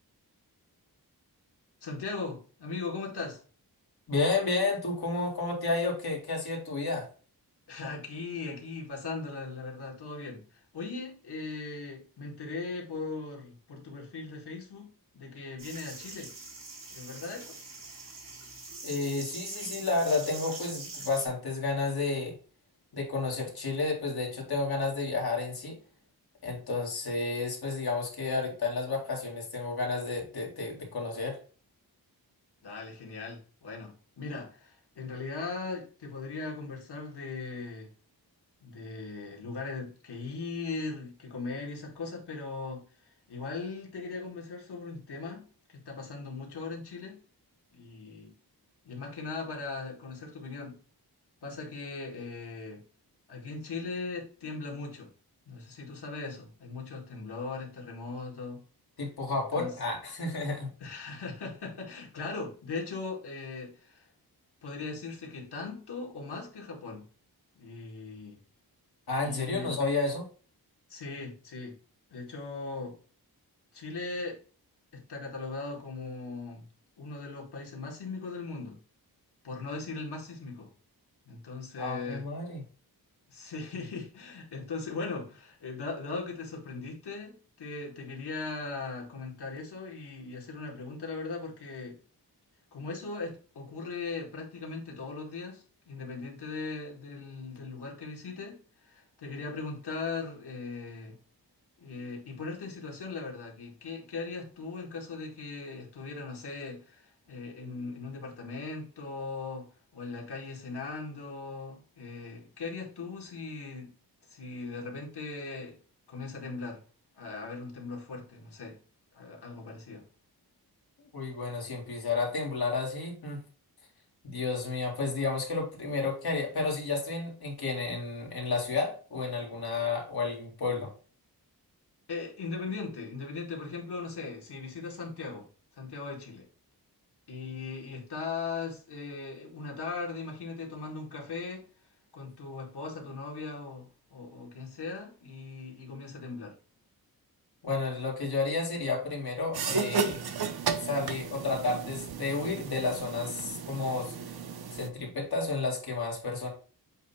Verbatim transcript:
Santiago, amigo, ¿cómo estás? Bien, bien, ¿tú cómo, cómo te ha ido? ¿Qué, qué ha sido de tu vida? Aquí, aquí, pasándola, la verdad, todo bien. Oye, eh, me enteré por, por tu perfil de Facebook de que vienes a Chile. ¿Es verdad eso? Eh, sí, sí, sí, la verdad tengo pues bastantes ganas de, de conocer Chile, pues de hecho tengo ganas de viajar en sí, entonces pues digamos que ahorita en las vacaciones tengo ganas de, de, de, de conocer. Dale, genial. Bueno, mira, en realidad te podría conversar de, de lugares que ir, que comer y esas cosas, pero igual te quería conversar sobre un tema que está pasando mucho ahora en Chile y, y es más que nada para conocer tu opinión. Pasa que eh, aquí en Chile tiembla mucho. No sé si tú sabes eso. Hay muchos temblores, terremotos. ¿Tipo Japón? Entonces, Ah. claro, de hecho, eh, podría decirse que tanto o más que Japón. Y, Ah, ¿en serio? No y sabía eso. sí, sí. De hecho, Chile está catalogado como uno de los países más sísmicos del mundo, por no decir el más sísmico. Ah, qué Entonces, madre. sí, entonces, bueno, eh, da- dado que te sorprendiste, te, te quería comentar eso y, y hacer una pregunta, la verdad, porque como eso es- ocurre prácticamente todos los días, independiente de- del, del lugar que visites, te quería preguntar eh, eh, y ponerte en situación, la verdad, que, ¿qué, qué harías tú en caso de que estuviera, no sé, eh, en, en un departamento o en la calle cenando? Eh, ¿qué harías tú si, si de repente comienza a temblar, a haber un temblor fuerte, no sé, a- algo parecido? Uy, bueno, si empezara a temblar así, mm, Dios mío, pues digamos que lo primero que haría, pero si ya estoy en, en, que en, en la ciudad o en alguna, o algún pueblo. Eh, independiente, independiente, por ejemplo, no sé, si visitas Santiago, Santiago de Chile, y, y estás eh, una tarde, imagínate, tomando un café con tu esposa, tu novia o, o- o quien sea, y, y comienza a temblar. Bueno, lo que yo haría sería primero eh, salir o tratar de, de huir de las zonas como centrípetas o en las que más personas.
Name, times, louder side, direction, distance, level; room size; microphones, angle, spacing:
voice 1, 1.8-3.4 7.7-16.3 16.9-17.6 32.6-37.9 38.6-42.8 43.3-45.4 45.7-47.2 47.7-48.3 48.9-50.8 51.4-52.8 53.3-55.1 55.5-58.6 59.3-59.7 60.8-64.1 64.6-67.0 67.6-68.4 69.2-69.8 70.9-71.7 72.1-73.0 73.7-74.4 74.9-76.7 77.0-78.8 79.4-80.7 81.3-82.3 83.3-92.0 92.7-98.6 98.8-101.1 101.8-113.9 114.3-115.8 116.1-116.8 117.2-118.8 119.1-120.0 132.1-135.5 135.7-136.5 137.3-141.7 142.1-146.6, left 4 dB, 90° left, 2.1 m, -39 dB
voice 2, 4.1-7.1 18.8-22.3 22.9-25.8 26.4-31.4 59.0-60.7 69.1-70.3 81.8-82.6 121.1-123.4 124.2-130.9 147.6-150.2 150.8-154.4 154.7-156.5, left 3 dB, 70° left, 2.3 m, -31 dB
sound 1, 15.6-21.3, right 3 dB, 55° right, 2.8 m, -43 dB
sound 2, 149.5-154.9, right 5 dB, 70° right, 0.8 m, -34 dB
7.9 x 2.7 x 4.3 m
wide cardioid pair, 175°, 39 cm